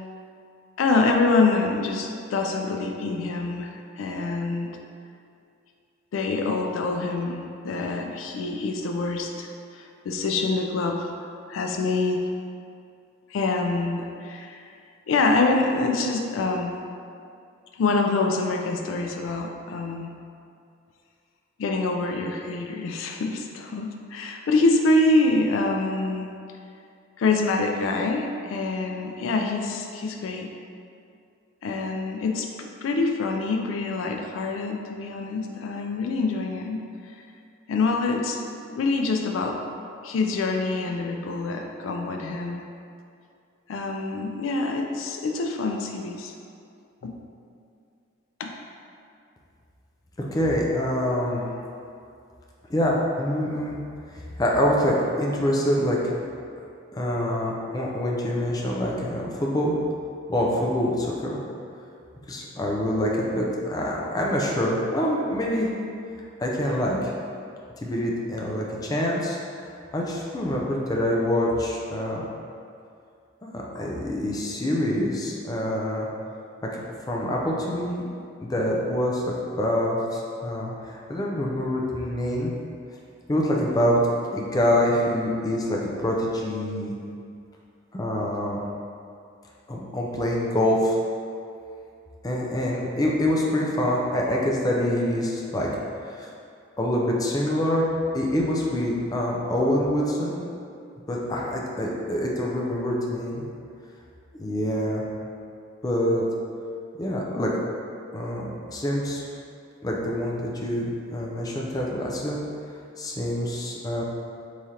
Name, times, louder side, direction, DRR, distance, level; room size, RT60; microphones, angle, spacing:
voice 1, 0.8-4.7 6.1-11.1 11.5-12.2 13.3-14.6 15.1-16.8 17.7-20.1 21.6-26.3 27.2-30.5 31.6-36.8 37.7-38.4 38.7-39.6 40.0-42.6 43.7-46.3 47.0-47.1 48.4-48.5, left 3 dB, 90° left, 3 dB, 0.3 m, -25 dB
voice 2, 50.3-51.5 52.7-53.8 54.1-56.0 56.9-59.8 60.3-61.4 62.3-65.7 66.4-67.1 67.8-72.3 73.4-76.1 76.6-76.7 77.0-78.0 78.4-79.2 79.6-82.5 83.3-84.0 84.3-87.0 87.9-88.6 89.7-91.0 92.2-95.7 96.0-96.3 96.8-100.5 101.1-103.4 104.4-105.0 105.8-106.3 107.0-107.5 108.1-109.2 109.8-112.4 113.0-114.0, left 1 dB, 20° left, -3 dB, 0.4 m, -25 dB
3.6 x 3.1 x 2.8 m, 2.4 s
head